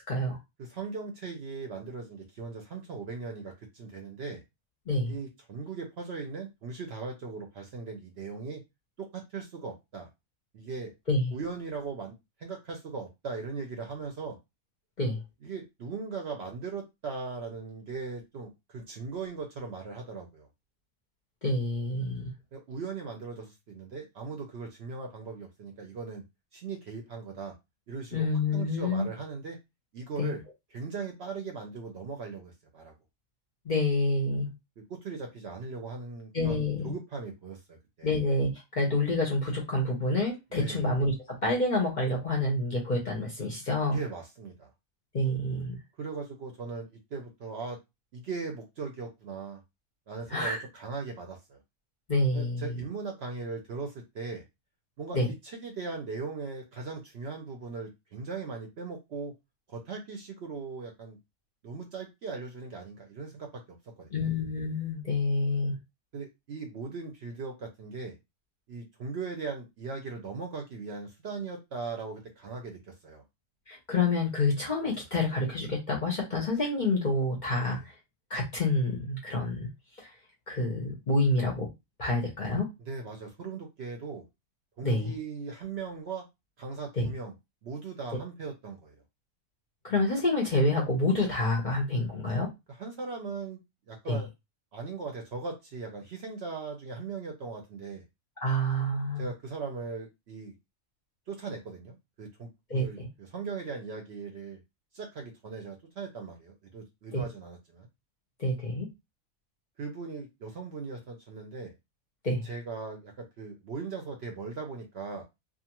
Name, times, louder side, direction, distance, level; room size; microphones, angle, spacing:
voice 1, 0.1-0.4 4.9-5.1 11.1-11.3 15.0-15.2 21.4-22.3 28.1-29.1 30.2-30.3 33.6-34.5 36.3-36.9 38.0-44.0 45.1-45.8 50.3-50.6 52.1-52.8 55.1-55.3 64.1-65.8 73.7-77.9 78.3-79.7 80.0-80.1 80.5-81.7 82.0-82.7 84.8-85.1 87.0-87.1 89.8-92.5 94.1-94.2 98.4-99.3 102.7-103.1 107.1-107.2 108.4-108.9 112.2-112.4, left 2 dB, 45° left, 0.6 m, -28 dB
voice 2, 0.6-4.4 5.1-8.6 9.0-10.1 10.5-10.9 11.3-14.4 15.4-20.5 22.5-26.2 26.5-27.5 27.9-28.3 28.5-29.6 29.9-30.4 30.7-32.9 34.8-38.2 40.5-40.8 43.9-44.7 46.0-47.8 48.1-49.6 50.1-51.6 52.3-54.5 55.0-59.3 59.7-61.2 61.6-64.3 66.1-68.2 68.7-73.2 77.6-77.8 82.9-84.2 84.8-86.2 86.6-87.3 87.6-89.0 92.7-93.6 93.9-94.3 94.7-98.0 99.2-100.5 101.3-104.6 104.9-107.9 109.8-111.7 112.4-115.2, right 4 dB, 60° right, 0.7 m, -39 dB
2.4 x 2.4 x 2.9 m
omnidirectional pair, 1.5 m